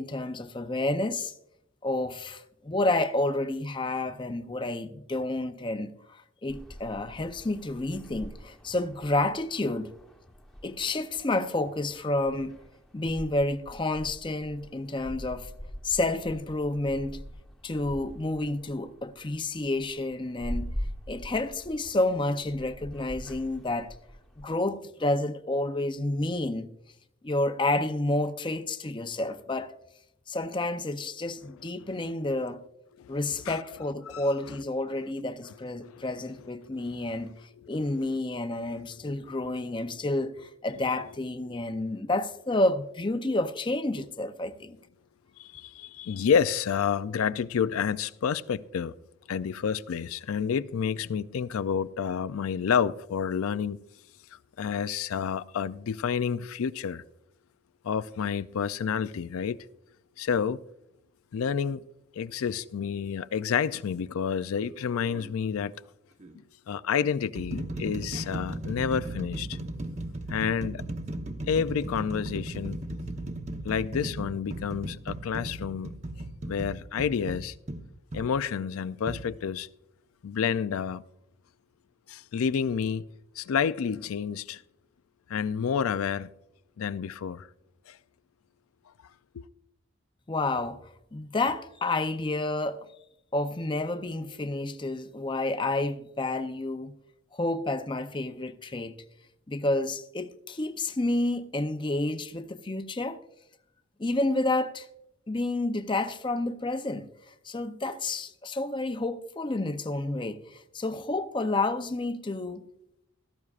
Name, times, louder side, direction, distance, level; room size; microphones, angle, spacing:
voice 1, 0.0-1.3 1.8-9.9 10.6-12.5 12.9-15.5 15.8-17.2 17.6-20.7 21.1-23.9 24.4-26.7 27.2-29.7 30.3-32.6 33.1-37.3 37.7-44.8 90.3-90.8 91.1-92.9 93.3-96.9 97.3-98.9 99.5-103.2 104.0-104.9 105.3-112.7, left 2 dB, 20° left, 0.6 m, -30 dB
sound 1, 6.5-24.4, equal, ahead, 1.1 m, -43 dB
voice 2, 45.4-49.0 49.3-53.8 54.6-57.0 57.8-59.6 60.2-60.6 61.3-61.8 62.2-65.7 66.7-69.6 70.3-70.8 71.5-72.8 73.6-76.0 76.5-77.5 78.1-79.7 80.2-81.0 82.1-83.0 83.4-84.6 85.3-86.3 86.8-87.5 87.9-88.0 89.3-89.4, left 7 dB, 80° left, 0.4 m, -29 dB
sound 2, 65.1-65.3 66.2-66.3 67.0-78.3 79.1-79.2, right 1 dB, 30° right, 0.9 m, -36 dB
17.0 x 14.0 x 2.4 m
head